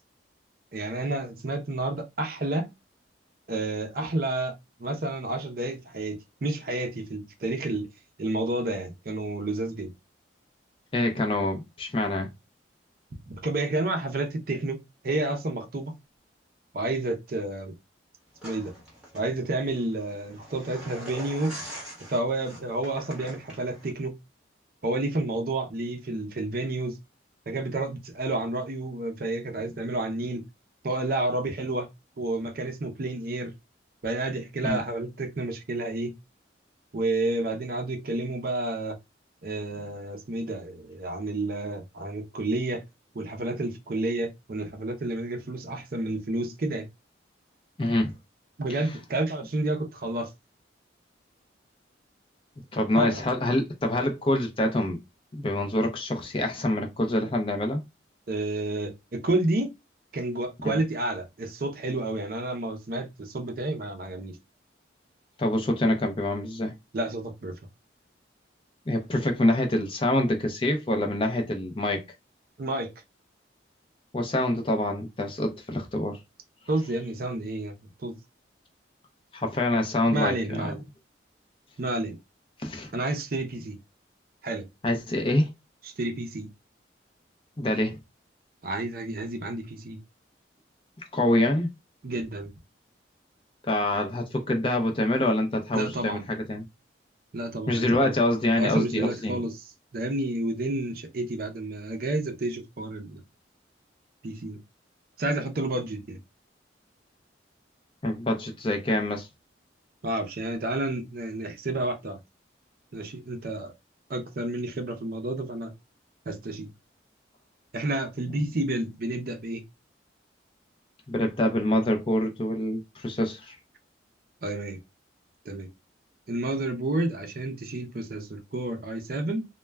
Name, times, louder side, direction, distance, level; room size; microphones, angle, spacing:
voice 1, 0.7-2.7 3.5-4.5 4.8-7.9 8.2-9.9 13.3-15.9 16.7-17.7 18.4-18.7 19.1-21.5 22.1-24.1 24.8-27.0 27.5-30.4 30.8-31.9 32.2-33.5 34.0-36.1 36.9-39.0 39.4-42.8 43.1-46.9 48.6-50.3 53.0-53.2 58.3-59.7 60.1-64.4 66.9-67.5 72.6-72.9 76.7-77.8 78.0-78.2 80.1-80.8 81.8-82.2 82.9-83.8 84.4-84.7 85.8-86.5 88.6-90.0 92.0-92.5 95.7-96.2 97.3-98.1 98.6-99.5 99.9-103.2 104.2-104.6 105.2-106.2 110.0-112.2 112.9-113.7 114.1-115.7 116.3-116.7 117.7-119.6 124.4-124.8 125.5-125.7 126.3-129.5, right 2 dB, 50° right, 0.5 m, -30 dB
voice 2, 10.9-12.3 34.6-34.8 47.8-48.1 48.8-48.9 52.7-55.0 55.3-57.8 60.6-60.8 65.4-66.7 68.9-72.0 74.1-76.2 79.3-80.7 82.6-82.9 84.8-85.5 87.6-88.0 91.1-91.7 93.6-96.6 97.7-99.4 108.0-109.3 118.3-118.4 121.1-123.6, left 1 dB, 30° left, 0.5 m, -26 dB
sound 1, 18.4-23.9, equal, 5° right, 1.0 m, -44 dB
2.2 x 2.1 x 3.3 m
head